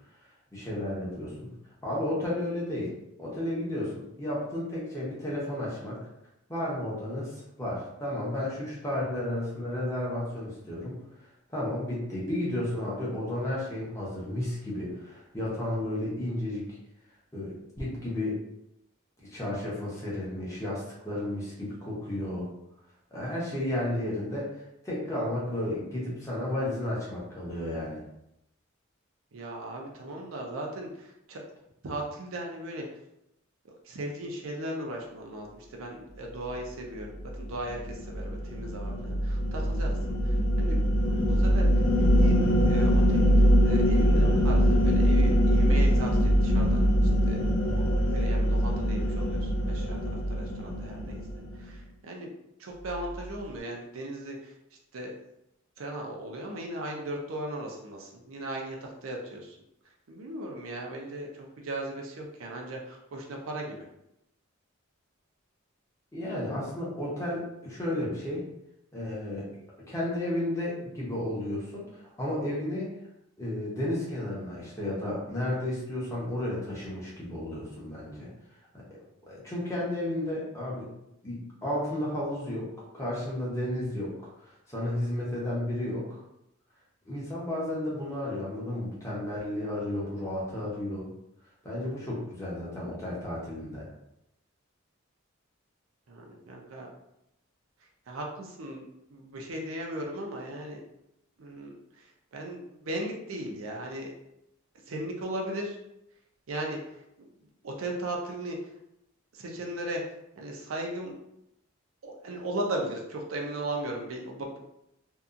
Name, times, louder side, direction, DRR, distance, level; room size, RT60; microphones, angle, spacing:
voice 1, 0.5-1.5 1.8-2.9 3.2-6.0 6.5-11.0 11.5-16.7 17.3-18.4 19.2-22.5 23.1-24.5 24.8-28.0 66.1-68.4 68.9-69.5 69.9-72.9 73.4-78.3 79.3-80.9 81.2-82.7 82.9-86.2 87.1-91.1 91.6-93.9, left 1 dB, 15° left, -6 dB, 0.8 m, -32 dB
voice 2, 29.3-30.9 31.3-31.4 31.8-32.8 33.9-37.1 37.4-37.8 38.1-40.2 40.6-40.8 41.4-41.7 42.2-43.3 43.6-46.9 47.2-47.4 47.8-49.4 49.7-50.0 50.3-51.2 52.0-52.3 52.6-54.4 54.9-55.1 55.8-59.5 60.1-61.3 61.6-63.8 96.1-96.9 98.1-98.8 99.1-100.8 101.4-101.8 102.3-104.1 104.9-105.8 106.5-106.8 107.6-108.6 109.4-110.0 110.4-111.2 112.0-114.6, right 1 dB, 80° right, 0 dB, 0.5 m, -37 dB
sound 1, 37.2-51.7, equal, 70° left, 0.5 m, -23 dB
2.7 x 2.3 x 2.4 m, 0.83 s
head